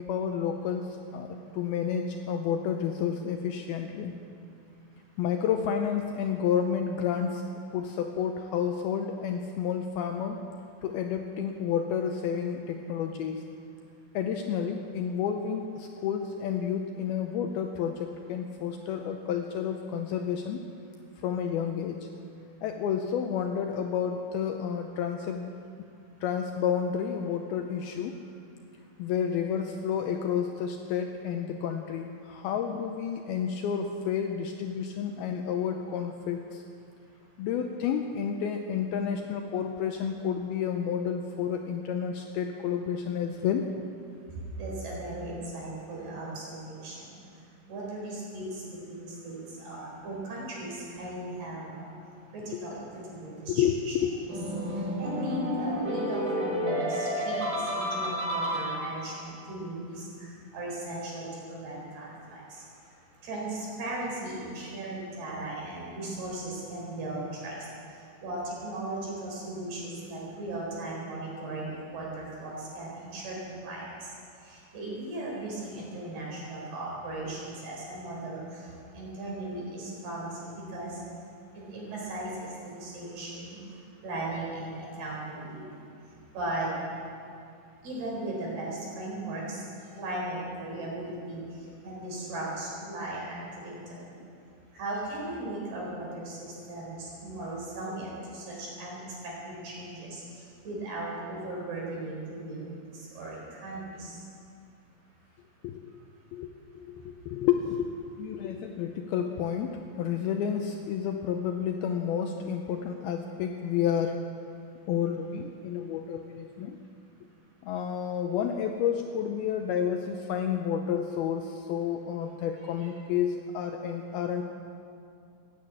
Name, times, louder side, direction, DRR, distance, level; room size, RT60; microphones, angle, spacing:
voice 1, 0.0-4.1 5.2-7.4 7.7-10.4 10.8-13.4 14.1-20.6 21.2-22.1 22.6-25.5 26.2-28.2 29.0-36.6 37.4-43.6 53.5-54.1 105.6-106.0 106.3-106.5 106.8-107.9 108.1-114.2 114.9-116.8 117.6-124.4, left 8 dB, 80° left, 4 dB, 2.3 m, -30 dB
voice 2, 44.6-47.2 47.7-51.9 52.3-52.8 53.1-54.0 55.0-62.7 63.2-67.6 68.2-74.1 74.4-78.7 78.9-81.0 81.5-83.6 84.0-85.6 86.3-86.7 87.8-89.7 89.9-91.4 91.8-94.0 94.7-104.2 122.8-122.9, right 2 dB, 65° right, -4 dB, 6.1 m, -37 dB
sound 1, 54.3-59.2, equal, 25° right, 3.9 m, -30 dB
15.5 x 10.5 x 8.8 m, 2.5 s
omnidirectional pair, 5.0 m